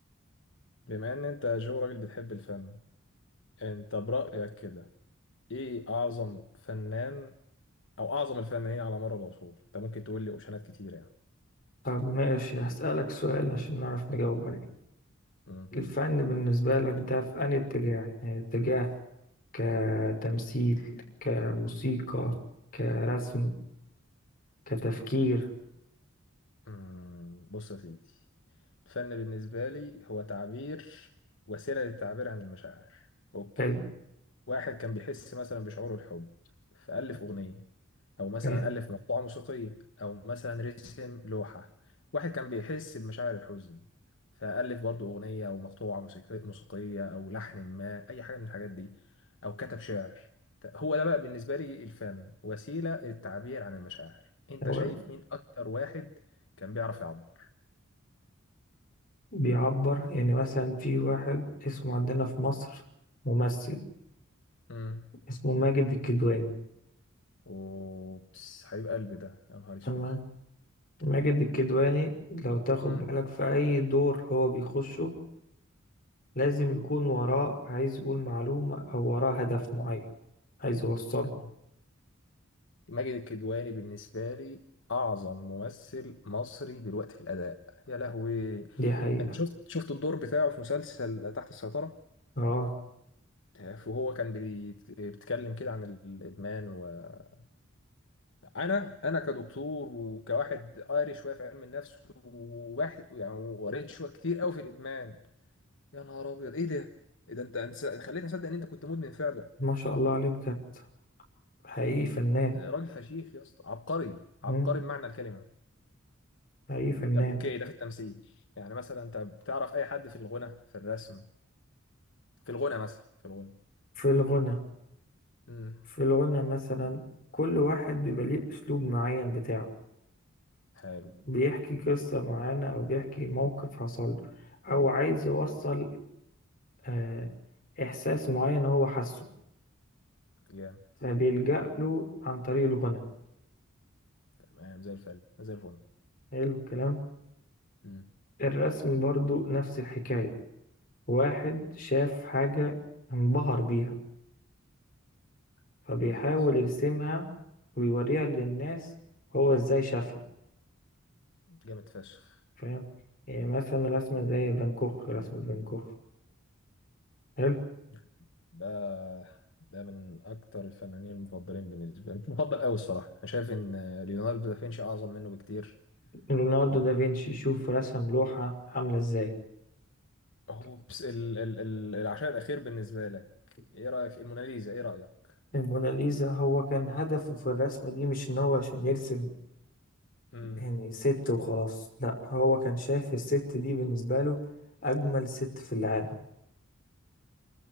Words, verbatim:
بما ان انت جو راجل بتحب الفن، انت برأيك كده ايه اعظم فنان او اعظم الفنانين على مر العصور؟ انت ممكن تقول لي اوبشنات كتير يعني. طب ماشي، هسألك سؤال عشان نعرف نجاوب عليه. مم. الفن بالنسبة لك ده في أنهي اتجاه؟ يعني اتجاه كتمثيل، كموسيقى، كرسم، كتفكير؟ مم. بص يا سيدي، الفن بالنسبة لي هو تعبير، وسيلة للتعبير عن المشاعر. اوكي، حلو. واحد كان بيحس مثلا بشعور الحب فألف أغنية، أو مثلا حلو. ألف مقطوعة موسيقية، أو مثلا رسم لوحة. واحد كان بيحس بمشاعر الحزن فألف برضه أغنية أو مقطوعة موسيقية موسيقية أو لحن ما، أي حاجة من الحاجات دي، أو كتب شعر. هو ده بقى بالنسبة لي الفن، وسيلة للتعبير عن المشاعر. أنت هو شايف مين أكتر واحد كان بيعرف يعبر؟ بيعبر يعني مثلا في واحد اسمه عندنا في مصر ممثل امم اسمه ماجد الكدواني. وبس حبيب قلبي ده، يا نهار اسود. تمام. ماجد الكدواني لو تاخد امم بالك في أي دور هو بيخشه لازم يكون وراه عايز يقول معلومة أو وراه هدف معين عايز يوصله. ماجد الكدواني بالنسبة لي أعظم ممثل مصري دلوقتي في الأداء، يا لهوي. دي أنت حقيقة. شفت شفت الدور بتاعه في مسلسل تحت السيطرة؟ اه. وهو كان بيت- بيتكلم كده عن الإدمان و... أنا أنا كدكتور وكواحد قاري شوية في علم النفس، وواحد يعني وقريت شوية كتير قوي في الإدمان. يا نهار أبيض، إيه ده؟ إيه ده؟ أنت أنت خليتني أصدق إن أنت كنت مدمن فعلا. ما شاء الله عليه بجد، حقيقي فنان. راجل فشيخ يا اسطى، عبقري. عبقري مم. بمعنى الكلمة. حقيقي طب اوكي، فنان. ده في التمثيل. يعني مثلا انت بتعرف اي حد في الغنى، في الرسم، في الغنى مثلا، في الغنى؟ في الغنى امم في الغنى مثلا كل واحد بيبقى ليه أسلوب معين بتاعه، حلو. بيحكي قصة معينة أو بيحكي موقف حصل له، أو عايز يوصل آه إحساس معين هو حاسه، جامد. فبيلجأ له عن طريق الغنى. تمام، زي الفل، زي الفل. حلو الكلام. امم الرسم برضو نفس الحكاية، واحد شاف حاجة انبهر بيها فبيحاول يرسمها ويوريها للناس هو ازاي شافها. جامد فشخ. فاهم؟ يعني مثلا رسمة زي فان كوخ، رسمة فان كوخ. حلو. ده ده من اكتر الفنانين المفضلين بالنسبه لي، مفضل قوي الصراحه. انا شايف ان ليوناردو دافنشي اعظم منه بكتير. ليوناردو دافنشي شوف رسم لوحة عاملة ازاي. هو بس ال ال ال العشاء الاخير بالنسبه لك ايه رايك؟ الموناليزا ايه رايك؟ الموناليزا هو كان هدفه في الرسمة دي مش ان هو عشان يرسم امم يعني ست وخلاص، لا هو كان شايف الست دي بالنسبة له أجمل ست في العالم.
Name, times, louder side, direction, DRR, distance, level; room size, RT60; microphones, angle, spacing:
voice 1, 0.9-2.8 3.6-4.9 5.5-7.3 8.0-11.1 15.5-15.7 26.7-28.2 28.9-31.1 31.5-33.1 33.3-33.8 34.5-36.3 36.7-37.7 38.2-41.7 42.1-43.8 44.4-49.0 49.4-50.3 50.6-54.2 54.5-56.1 56.6-57.5 64.7-65.1 67.5-70.1 72.8-73.1 81.4-81.5 82.9-84.6 84.9-87.6 87.9-88.8 89.2-92.0 93.5-97.3 98.5-105.2 105.9-106.9 107.3-109.5 112.5-115.4 117.1-121.2 122.5-123.5 125.5-125.8 130.7-131.1 140.5-140.8 144.6-145.8 147.8-148.1 161.5-162.4 168.5-169.4 169.7-175.8 176.7-176.8 180.5-183.3 183.7-185.1 190.3-190.7, left 3 dB, 65° left, 7 dB, 1.3 m, -36 dB
voice 2, 11.8-14.6 15.7-18.9 19.5-22.3 22.7-23.5 24.7-25.5 33.6-33.8 38.4-38.6 54.6-54.9 59.3-62.8 63.2-63.8 65.3-66.5 69.8-70.2 71.0-75.1 76.3-80.0 80.6-81.3 88.8-89.2 92.4-92.7 109.6-110.6 111.6-112.6 114.5-114.7 116.7-117.4 124.0-124.6 125.9-127.0 127.3-129.7 131.3-134.2 134.6-135.9 136.8-137.3 137.8-139.2 141.0-143.0 146.3-147.0 148.4-150.3 151.1-152.7 153.1-153.9 155.9-157.2 157.8-158.9 159.3-160.1 162.6-162.8 163.3-165.8 167.4-167.6 176.3-179.3 185.5-189.3 190.4-191.7 192.0-194.4 194.8-196.2, left 1 dB, 45° left, 2 dB, 5.9 m, -29 dB
28.5 x 14.0 x 9.8 m, 0.79 s
head